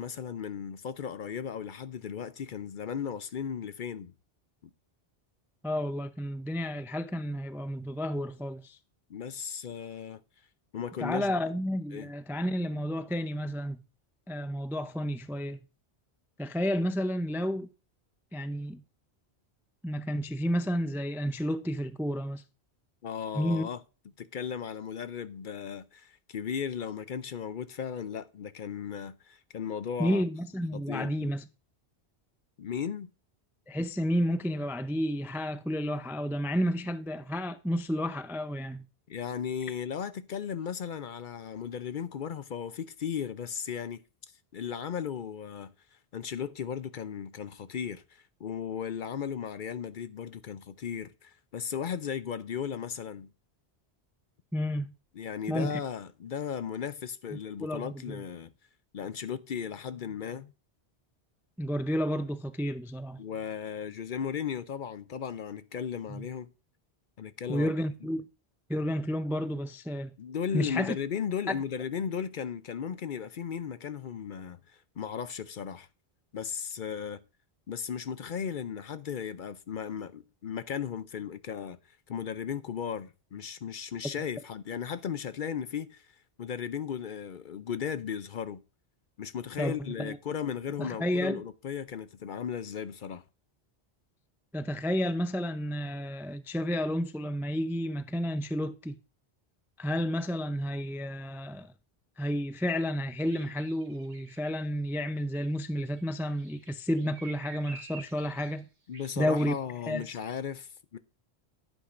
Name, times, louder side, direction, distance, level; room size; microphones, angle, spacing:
voice 1, 0.0-4.1 9.1-10.2 10.7-11.3 11.9-12.1 23.0-23.8 24.2-30.2 30.7-31.3 32.6-33.1 39.1-44.0 44.5-45.7 46.1-53.3 55.1-58.5 58.9-60.5 63.2-66.5 67.2-67.7 70.2-74.6 75.0-75.9 76.3-77.2 77.7-86.1 86.4-88.6 89.2-93.2 108.9-111.0, left 7 dB, 55° left, 0.7 m, -36 dB
voice 2, 5.6-8.8 11.0-13.8 14.3-15.6 16.4-17.7 18.3-18.8 19.8-22.4 23.3-23.7 30.0-31.4 33.7-38.8 54.5-54.9 55.5-55.8 57.6-58.2 61.6-63.2 66.1-66.2 67.5-68.3 68.7-70.1 70.5-71.0 71.5-71.6 89.6-90.2 90.8-91.4 94.5-99.0 99.8-101.7 102.2-108.6 109.2-109.5 109.9-110.2, equal, 5° right, 0.3 m, -31 dB
sound 1, 103.2-104.5 105.9-108.6 108.9-109.2, right 4 dB, 55° right, 2.0 m, -50 dB
11.5 x 10.0 x 2.5 m
omnidirectional pair, 1.1 m